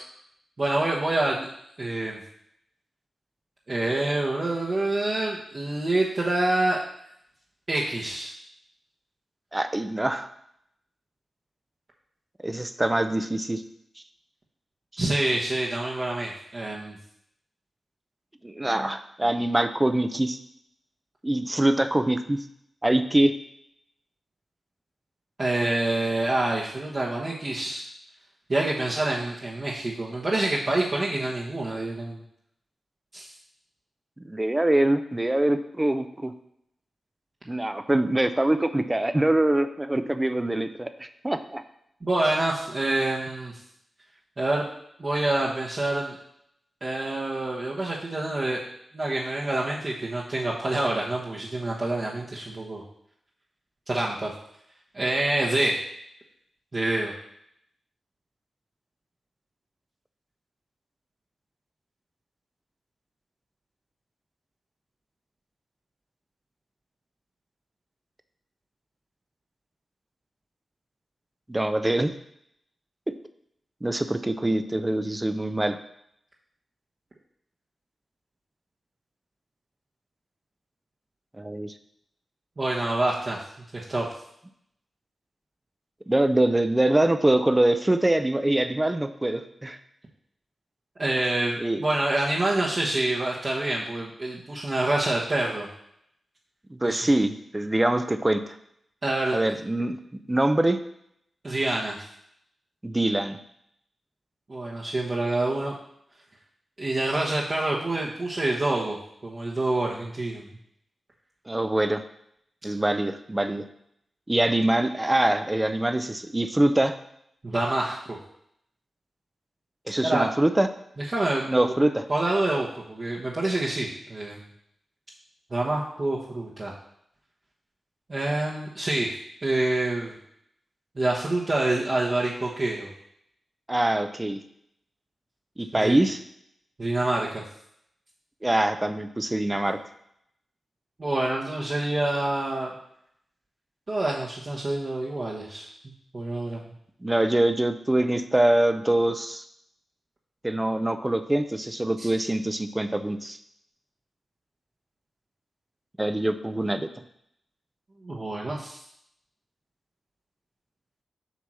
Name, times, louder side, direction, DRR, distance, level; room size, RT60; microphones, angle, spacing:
voice 1, 0.6-1.5 1.8-2.2 3.7-6.8 7.7-8.3 15.0-17.0 25.4-27.8 28.5-32.2 33.1-33.3 42.0-43.6 44.4-44.7 45.0-46.2 46.8-48.6 48.9-52.8 53.9-54.3 54.9-55.8 56.7-57.1 82.6-83.4 83.7-84.1 91.0-95.7 96.8-97.2 99.0-99.4 101.4-102.0 104.5-105.8 106.8-110.5 117.4-118.2 120.0-120.3 121.0-124.4 125.5-126.7 128.1-129.1 129.4-130.1 130.9-132.9 135.7-136.0 136.8-137.4 141.0-142.7 143.9-145.7 146.1-146.6 152.0-152.1 158.0-158.8, right 2 dB, 45° right, -5 dB, 1.2 m, -27 dB
voice 2, 9.5-10.3 12.4-13.6 18.4-20.4 21.2-22.4 22.8-23.3 34.2-36.3 37.5-41.6 71.5-72.1 73.8-75.8 81.4-81.7 86.1-89.8 91.6-91.8 96.7-98.5 99.3-100.8 102.8-103.4 111.5-112.0 112.6-113.7 114.3-117.0 119.9-120.7 121.5-122.1 133.7-134.4 135.6-136.2 138.4-139.8 147.0-149.4 150.4-153.4 156.0-156.9, right 1 dB, 20° right, 9 dB, 0.6 m, -24 dB
8.2 x 2.9 x 6.3 m, 0.73 s
cardioid pair, 50°, 0 cm